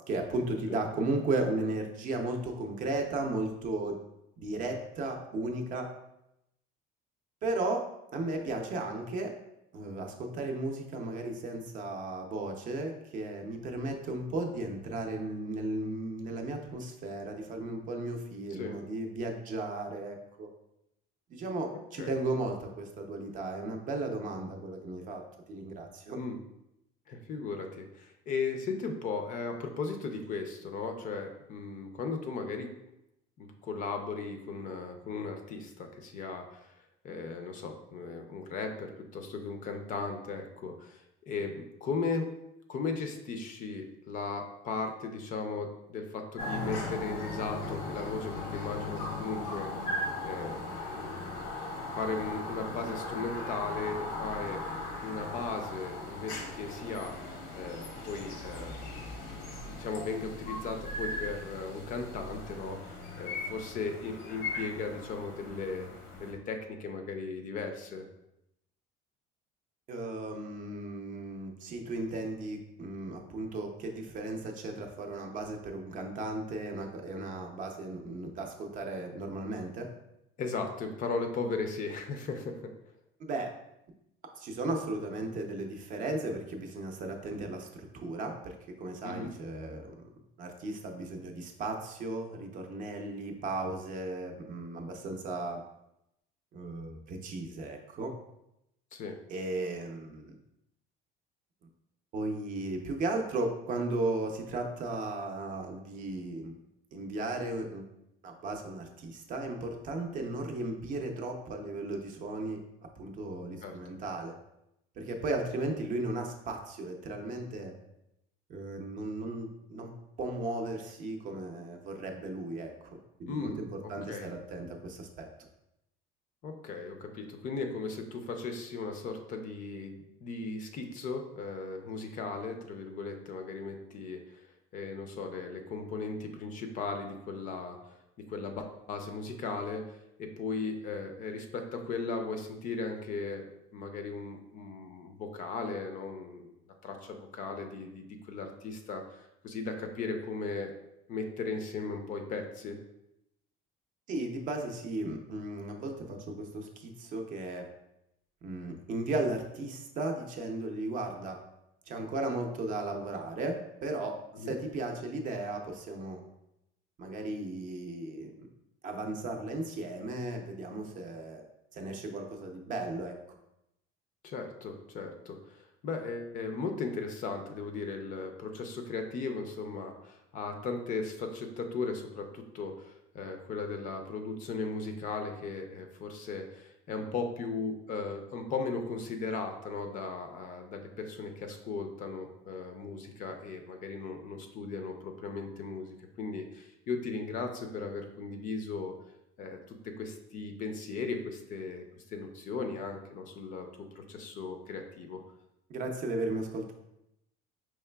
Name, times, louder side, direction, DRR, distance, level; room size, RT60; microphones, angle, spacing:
voice 1, 0.1-4.0 4.4-5.9 7.4-9.3 9.7-20.5 21.3-25.2 25.5-26.2 69.9-79.9 83.2-83.5 84.3-95.6 96.5-98.1 99.3-100.4 102.1-106.5 106.9-107.8 108.2-114.4 115.0-117.7 118.5-119.9 120.2-125.3 154.1-157.7 158.4-161.4 161.9-166.2 167.0-168.5 168.8-171.4 171.7-173.2 205.7-206.7, right 2 dB, 40° right, 3 dB, 0.5 m, -35 dB
voice 2, 27.1-32.7 33.4-36.8 37.0-42.3 42.7-50.6 50.9-51.3 51.9-57.1 57.5-59.0 59.4-65.9 66.2-68.1 80.4-82.7 89.0-89.3 98.9-99.2 113.6-113.7 123.3-123.6 124.1-124.3 126.4-134.4 134.7-138.0 138.3-143.4 143.7-146.6 146.8-150.7 151.1-152.8 164.3-164.5 174.2-198.9 199.4-205.2, left 4 dB, 45° left, 6 dB, 0.4 m, -37 dB
sound 1, 46.4-66.3, left 2 dB, 80° left, 0.8 m, -38 dB
4.7 x 3.1 x 2.2 m, 0.84 s
cardioid pair, 155°, 20 cm